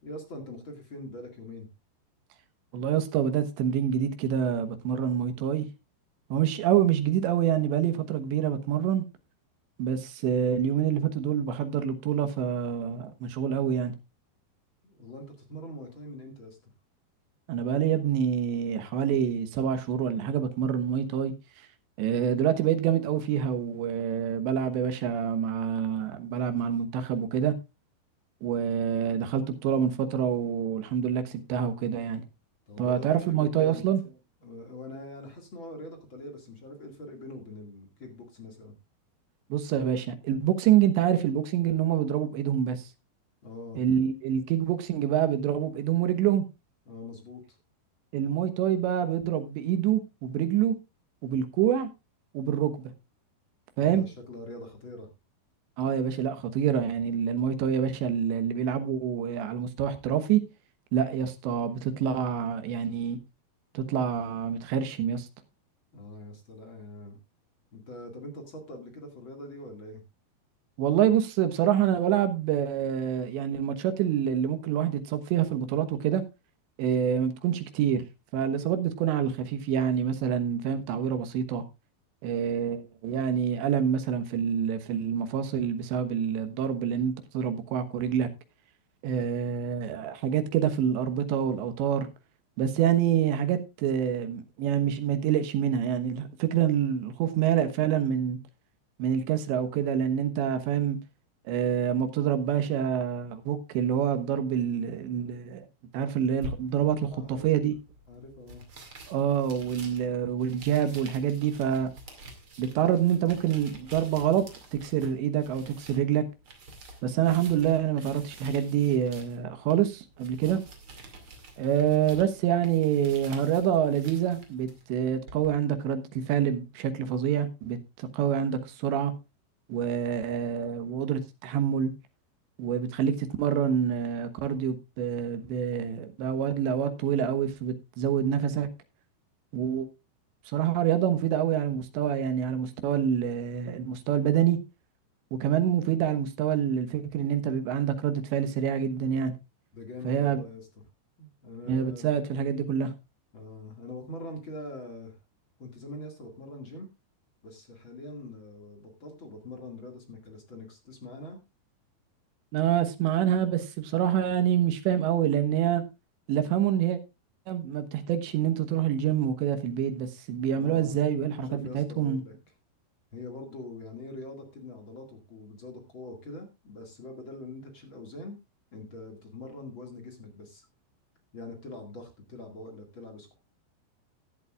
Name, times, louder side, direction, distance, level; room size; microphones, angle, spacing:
voice 1, 0.0-1.7 14.8-16.6 32.7-33.8 34.4-38.7 43.4-43.8 46.9-47.6 53.8-55.1 65.9-67.2 67.7-70.0 107.0-107.8 108.1-108.6 149.7-150.8 151.2-152.1 153.3-155.2 155.6-156.9 157.4-161.4 170.5-171.0 171.5-172.3 173.1-178.4 178.7-180.7 181.3-183.4, left 2 dB, 40° left, 2.1 m, -43 dB
voice 2, 2.7-5.7 6.3-9.0 9.8-13.9 17.5-21.3 22.0-27.6 28.4-32.2 32.8-34.0 39.5-42.9 43.8-46.4 48.1-50.8 51.2-51.9 52.4-52.9 53.8-54.1 55.8-60.4 60.9-63.2 63.8-65.3 70.8-76.2 76.8-78.0 78.3-81.6 82.2-88.3 89.0-92.1 92.6-98.4 99.0-101.0 101.5-105.7 105.9-107.7 109.1-111.9 112.6-114.4 114.7-116.2 117.0-120.6 121.6-129.1 129.7-131.9 132.6-138.7 139.5-139.9 140.5-144.6 145.3-149.3 150.1-150.4 151.7-152.9 162.5-165.8 166.3-167.0 167.5-172.2, right 9 dB, 85° right, 3.5 m, -26 dB
sound 1, 106.4-125.5, right 2 dB, 35° right, 2.6 m, -48 dB
15.5 x 11.0 x 2.4 m
omnidirectional pair, 5.1 m